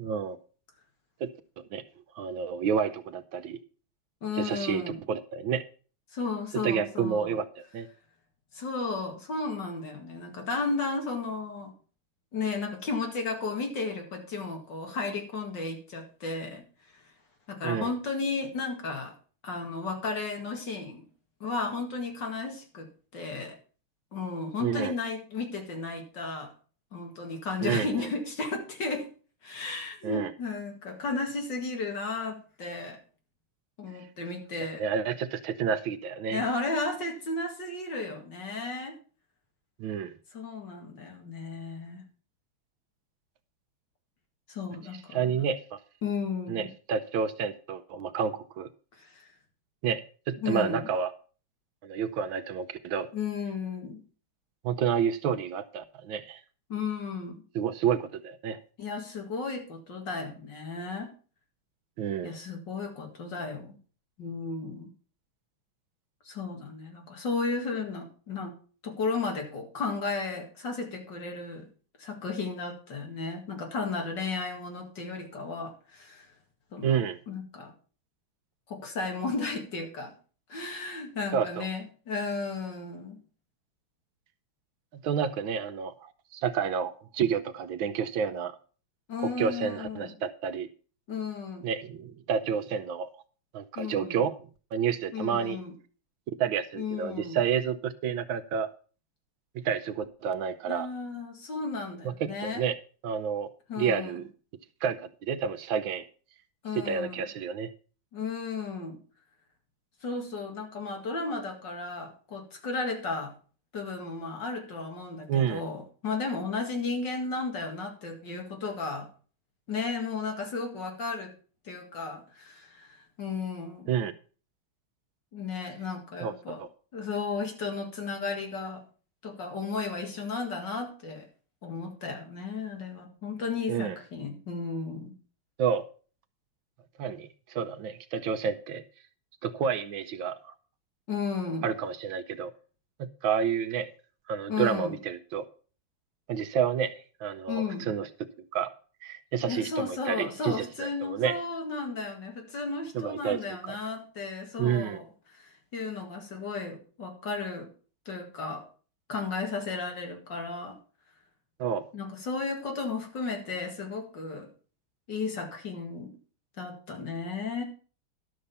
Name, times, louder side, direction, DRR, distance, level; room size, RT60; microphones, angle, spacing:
voice 1, 0.0-0.4 1.2-1.3 1.6-1.8 2.1-3.6 4.3-4.8 5.1-5.6 6.6-7.5 7.7-7.9 17.6-17.9 24.6-24.9 27.6-28.1 30.0-30.3 34.8-36.4 39.8-40.2 45.1-45.8 46.5-48.7 49.8-50.0 50.3-51.1 51.8-53.1 54.6-56.4 57.5-58.6 62.0-62.3 76.8-77.2 81.3-81.7 84.9-88.6 89.4-90.7 91.6-93.1 93.5-94.3 94.7-95.6 96.4-98.7 99.6-100.9 102.0-102.1 102.4-102.7 103.0-103.5 103.8-104.2 104.8-106.0 106.8-107.7 115.3-115.6 123.9-124.1 126.2-126.7 133.7-134.0 135.6-135.8 137.0-138.8 139.4-140.5 141.6-142.5 143.0-143.9 144.3-145.5 146.3-146.9 147.2-148.1 148.5-148.7 149.0-151.4 152.9-153.4 153.7-153.8 154.6-155.0 161.6-161.8, right 7 dB, 75° right, 11 dB, 1.5 m, -29 dB
voice 2, 4.2-5.0 6.1-7.3 8.5-11.7 12.3-17.1 17.5-19.2 19.4-21.1 21.4-23.6 24.1-26.5 26.9-29.1 29.4-33.0 33.8-34.8 36.3-39.0 40.3-42.1 44.5-45.3 46.0-46.7 48.9-49.3 50.4-50.9 53.1-54.0 56.7-57.5 58.8-61.1 62.2-63.8 64.2-64.9 66.2-68.6 68.8-71.7 72.0-76.3 76.7-77.0 77.3-77.7 78.7-80.1 80.5-83.2 89.1-90.1 91.1-91.7 93.8-94.2 95.1-95.7 96.7-97.4 100.7-102.6 103.7-104.2 106.6-107.2 108.1-109.0 110.0-113.3 113.7-119.1 119.7-121.4 121.6-123.9 125.3-126.6 126.9-128.9 129.2-131.3 131.6-135.2 141.1-141.7 144.5-145.0 147.5-147.9 149.5-157.7 158.1-158.7 159.1-160.8 161.9-164.5 165.1-166.2 166.6-167.6, left 4 dB, 60° left, 3 dB, 2.8 m, -34 dB
12.0 x 6.7 x 5.5 m, 0.39 s
omnidirectional pair, 2.3 m